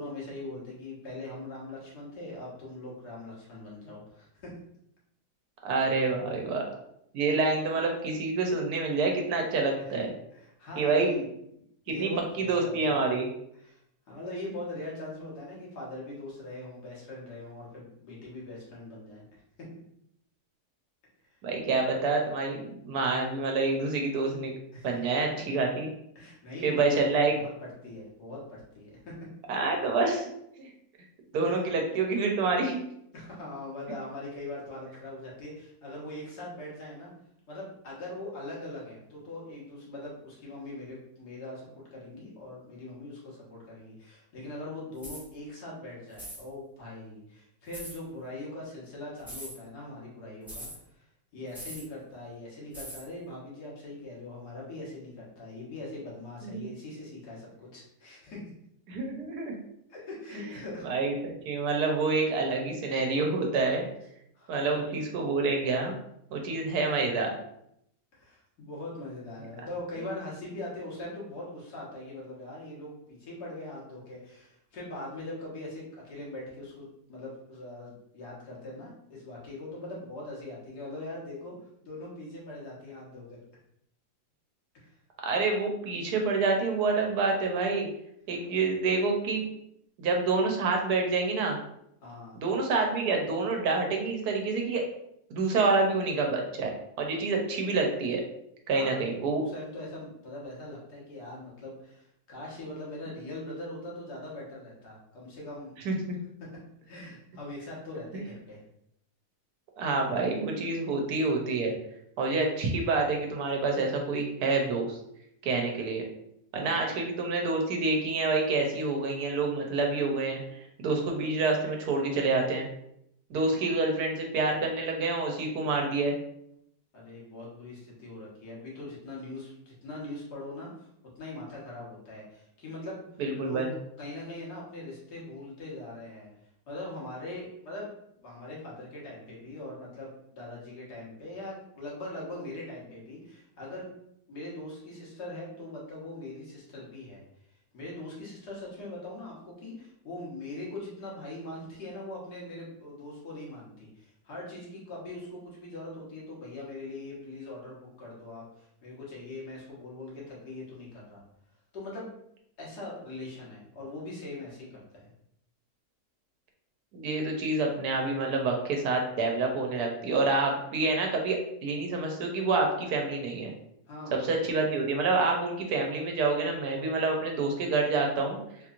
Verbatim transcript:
हमेशा ये बोलते कि पहले हम राम लक्ष्मण थे, अब तुम लोग राम लक्ष्मण बन जाओ। अरे भाई वाह, ये लाइन तो मतलब किसी को सुनने मिल जाए कितना अच्छा लगता है कि हाँ भाई भाई, ये कितनी बहुत पक्की दोस्ती है हमारी। हाँ, मतलब ये बहुत रेयर चांस में होता है ना कि फादर भी दोस्त रहे हों, बेस्ट फ्रेंड रहे हों, और फिर बेटी भी बेस्ट फ्रेंड बन जाए। भाई क्या बता, तुम्हारी माँ भी मतलब एक दूसरे की दोस्त निक- बन जाए अच्छी खासी। नहीं, फिर पता उनकी चल रहा है। बहुत पड़ती है, बहुत पड़ती है। हाँ तो बस दोनों की लगती होगी फिर तुम्हारी। हाँ मतलब हमारी कई बार तो हालत खराब हो जाती है अगर वो एक साथ बैठ जाए ना। मतलब अगर वो अलग अलग हैं तो तो एक दूसरे, मतलब उसकी मम्मी मेरे मेरा सपोर्ट करेंगी और मेरी मम्मी उसको सपोर्ट करेंगी। लेकिन अगर वो दोनों एक साथ बैठ जाए, ओ भाई, फिर जो बुराइयों का सिलसिला चालू होता है ना, हमारी बुराइयों का, ये ऐसे नहीं करता, ये ऐसे नहीं करता, अरे भाभी जी आप सही कह रहे हो, हमारा भी ऐसे नहीं करता, ये भी ऐसे बदमाश है, ये इसी से सीखा है सब कुछ। भाई सच्ची में मतलब वो एक अलग ही सिनेरियो होता है। मतलब उस चीज को बोले क्या, वो चीज है मजेदार। बहुत मजेदार है, मतलब कई बार हंसी भी आती है, उस टाइम तो बहुत गुस्सा आता है कि मतलब यार ये लोग पीछे ही पड़ गए हाथ धो के। फिर बाद में जब कभी ऐसे अकेले में बैठ के उसको मतलब ज- याद करते हैं ना इस वाक्य को, तो मतलब बहुत हंसी आती है कि मतलब यार देखो, दोनों पीछे पड़ जाती है हाथ धोकर। अरे वो पीछे पड़ जाती है वो अलग बात है भाई। एक चीज देखो कि जब दोनों साथ बैठ जाएंगी ना, हाँ दोनों साथ भी क्या, दोनों डांटेंगी इस तरीके से कि दूसरा वाला भी उन्हीं का बच्चा है, और ये चीज अच्छी भी लगती है कहीं ना हाँ, कहीं वो। उस टाइम तो ऐसा मतलब ऐसा लगता है कि यार मतलब काश ये मतलब मेरा रियल ब्रदर होता तो ज्यादा बेटर रहता, कम से कम। हम एक साथ तो रहते घर पे। हाँ भाई वो चीज होती ही होती है। और ये अच्छी बात है कि तुम्हारे पास ऐसा कोई है दोस्त कहने के लिए। वरना आजकल की तुमने दोस्ती देखी है भाई कैसी हो गई हैं, लोग मतलब ही हो गए हैं। दोस्त को बीच रास्ते में छोड़ के चले जाते हैं। दोस्त की गर्लफ्रेंड से प्यार करने लग गए हैं और उसी को मार दिया है। अरे बहुत बुरी स्थिति हो रखी है अभी तो, जितना न्यूज़ जितना न्यूज़ पढ़ो ना उतना ही माथा खराब होता है कि मतलब बिल्कुल भाई। लोग कहीं ना कहीं है ना अपने रिश्ते भूलते जा रहे हैं। मतलब हमारे मतलब हमारे फादर के टाइम पे भी, और मतलब दादाजी के टाइम पे, या लगभग लगभग मेरे टाइम पे भी, अगर मेरे दोस्त की सिस्टर है तो मतलब वो मेरी सिस्टर भी है। मेरे दोस्त की सिस्टर, सच में बताऊं ना आपको, कि वो मेरे को जितना भाई मानती है ना, वो अपने मेरे दोस्त को नहीं मानती। हर चीज की कभी उसको कुछ भी जरूरत होती है तो भैया मेरे लिए ये प्लीज ऑर्डर बुक कर दो आप, मेरे को चाहिए, मैं इसको बोल बोल के थक गई, ये तो नहीं कर रहा। तो मतलब ऐसा रिलेशन है, और वो भी सेम ऐसे ही करता है। ये तो चीज अपने आप ही मतलब वक्त के साथ डेवलप होने लगती है, और आप भी है ना कभी ये नहीं समझते हो कि वो आपकी फैमिली नहीं है। हाँ सबसे अच्छी बात ये होती है, मतलब आप उनकी फैमिली में जाओगे ना, मैं भी मतलब अपने दोस्त के घर जाता हूँ।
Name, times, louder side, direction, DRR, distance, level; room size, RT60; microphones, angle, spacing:
voice 1, 0.0-4.5 6.3-6.4 9.8-10.0 10.3-11.3 11.9-13.0 13.6-13.8 14.1-19.4 24.7-25.1 25.4-25.5 26.2-28.4 28.7-29.1 31.4-31.7 33.1-37.1 37.5-50.7 51.0-58.4 59.9-60.9 64.3-64.7 68.1-81.6 81.9-83.4 84.7-84.9 92.0-92.4 98.7-105.7 106.9-108.6 116.6-116.9 123.4-123.8 126.9-130.9 131.2-133.6 134.0-136.3 136.7-137.9 138.1-143.9 144.3-147.2 147.7-161.2 161.7-162.1 162.6-165.1 173.9-174.5, left 2 dB, 80° left, -5 dB, 1.8 m, -41 dB
voice 2, 5.6-6.6 7.1-10.1 10.8-11.1 12.0-12.1 12.4-13.3 21.4-24.5 24.8-25.9 26.6-27.3 29.5-30.3 30.6-30.7 31.3-32.8 56.4-56.6 58.9-59.6 60.8-63.8 64.5-65.9 66.3-67.4 85.2-87.9 88.3-89.5 90.0-91.6 92.4-94.8 95.3-98.2 98.7-99.4 105.8-106.2 108.1-108.2 109.8-111.7 112.2-115.0 115.4-116.0 116.5-122.6 123.3-126.1 133.2-133.7 166.9-173.5 174.1-178.4, right 3 dB, 75° right, 2 dB, 1.2 m, -27 dB
sound 1, 45.0-45.3 46.1-46.4 47.7-48.0 49.2-49.6 50.5-50.8 51.5-51.9 52.7-53.1, right 1 dB, ahead, 1.0 m, -41 dB
3.8 x 2.9 x 2.5 m, 0.75 s
omnidirectional pair, 1.7 m